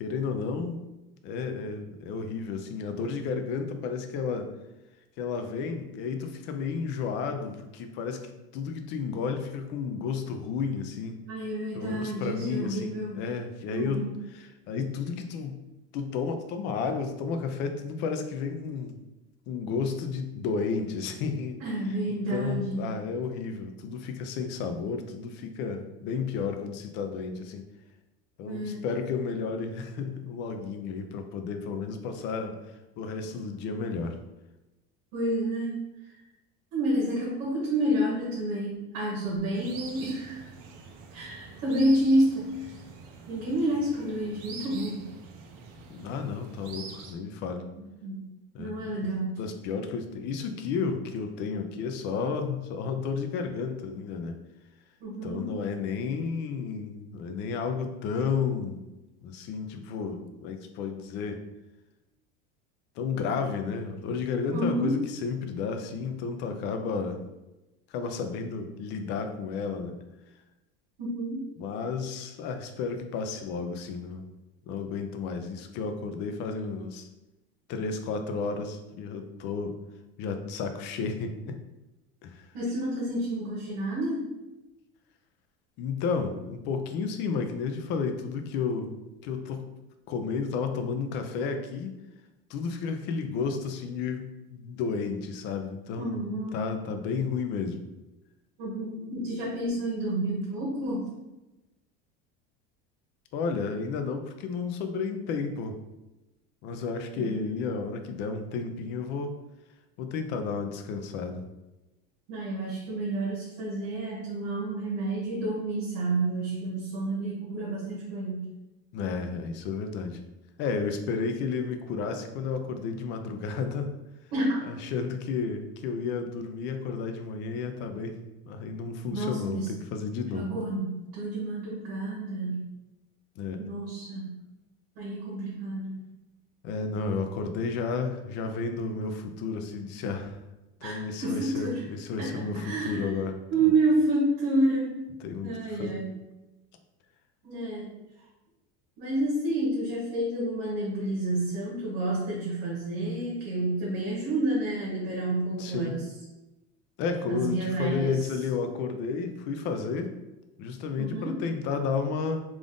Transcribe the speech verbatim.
querendo ou não, é, é, é horrível, assim, a dor de garganta parece que ela, que ela vem, e aí tu fica meio enjoado, porque parece que tudo que tu engole fica com um gosto ruim, assim, Ai, é pelo menos verdade, pra isso é mim, assim, horrível. é, e aí eu, Uhum. aí tudo que tu, tu toma, tu toma água, tu toma café, tudo parece que vem com um gosto de doente, assim, É então, verdade. ah, é horrível, tudo fica sem sabor, tudo fica bem pior quando se tá doente, assim. Então, É. espero que eu melhore loguinho aí para poder pelo menos passar o resto do dia melhor. Pois é. Ah, mas daqui a pouco tu melhora também. Ah, eu sou bem. Sou bem otimista. Ninguém merece ficar doente, muito bom. Ah, não, tá louco, nem me fale. Não é legal. Das piores coisas. que tem- Isso aqui, o que eu tenho aqui é só, só uma dor de garganta ainda, né? Então não Uhum. é nem, não é nem algo tão, assim, tipo, como é que se pode dizer? Tão grave, né? A dor de garganta é uma coisa que Uhum. sempre dá, assim, então tu acaba, acaba sabendo lidar com ela, né? Uhum. Mas ah, espero que passe logo, assim, não, não aguento mais. Isso que eu acordei fazem uns três, quatro horas e eu tô já de saco cheio. Mas tu não tá sentindo gosto de nada? Então, um pouquinho sim, mas que nem eu te falei, tudo que eu, que eu tô comendo, tava tomando um café aqui, tudo fica com aquele gosto assim de doente, sabe? Então Uhum. tá, tá bem ruim mesmo. Uhum. E tu já pensou em dormir um pouco? Olha, ainda não porque não sobrei tempo. Mas eu acho que aí, a hora que der um tempinho eu vou, vou tentar dar uma descansada. Não, eu acho que o melhor a se fazer é tomar um remédio e dormir, sabe? Eu acho que o sono ele cura bastante coisa. É, isso é verdade. É, eu esperei que ele me curasse quando eu acordei de madrugada, achando que, que eu ia dormir e acordar de manhã e ia estar bem. Aí não Nossa, funcionou, tem que mas fazer de novo. acordou de madrugada. É, Nossa, aí é complicado. é, não, eu acordei já, já vendo o meu futuro, assim, disse, ah, então esse O vai futuro. ser, esse vai ser o meu futuro agora. O Então, meu futuro. não tem muito o que Ai, fazer. ai. É. Mas assim, tu já fez alguma nebulização? Tu gosta de fazer? Que também ajuda, né, a liberar um pouco Sim. as, É, como as eu te vias falei antes ali, aéreas. eu acordei, fui fazer, justamente para Uhum. tentar dar uma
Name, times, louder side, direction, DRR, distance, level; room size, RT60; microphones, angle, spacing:
voice 1, 0.0-0.9 1.2-4.5 5.2-11.2 11.7-14.1 14.3-15.6 15.9-19.0 19.5-21.6 22.1-27.7 28.4-34.2 45.9-47.6 48.5-49.1 49.4-54.4 55.2-58.8 59.2-61.4 63.0-67.2 67.9-70.0 71.6-74.3 74.7-77.1 77.7-79.8 80.2-81.6 82.2-82.5 85.8-88.9 89.2-89.7 90.1-91.9 92.5-96.2 96.5-97.8 103.3-105.8 106.6-109.4 110.0-111.4 118.9-120.2 120.6-123.9 124.6-128.2 128.5-130.5 133.4-133.6 136.6-140.4 140.8-143.3 143.6-143.7 145.2-146.0 155.6-156.0 157.0-160.1 160.6-162.4, left 5 dB, 40° left, 6 dB, 0.4 m, -32 dB
voice 2, 11.3-13.2 13.8-14.1 21.6-22.9 28.5-28.8 35.1-36.1 36.7-40.4 41.1-42.7 43.3-45.1 48.0-48.2 48.6-49.4 55.0-55.5 64.5-65.0 71.0-71.4 82.5-84.3 96.0-96.7 98.6-101.1 107.1-107.6 112.3-118.4 124.3-124.6 129.1-129.7 130.3-132.7 133.6-134.3 135.0-136.0 140.8-141.8 142.2-143.1 143.5-145.0 145.4-146.1 147.4-147.9 149.0-156.0 157.3-158.2 161.0-161.4, right 1 dB, 70° right, -5 dB, 1.2 m, -29 dB
sound 1, 39.5-47.1, right 4 dB, 50° right, 0.6 m, -45 dB
3.6 x 2.5 x 3.6 m, 1.0 s
cardioid pair, 160°, 29 cm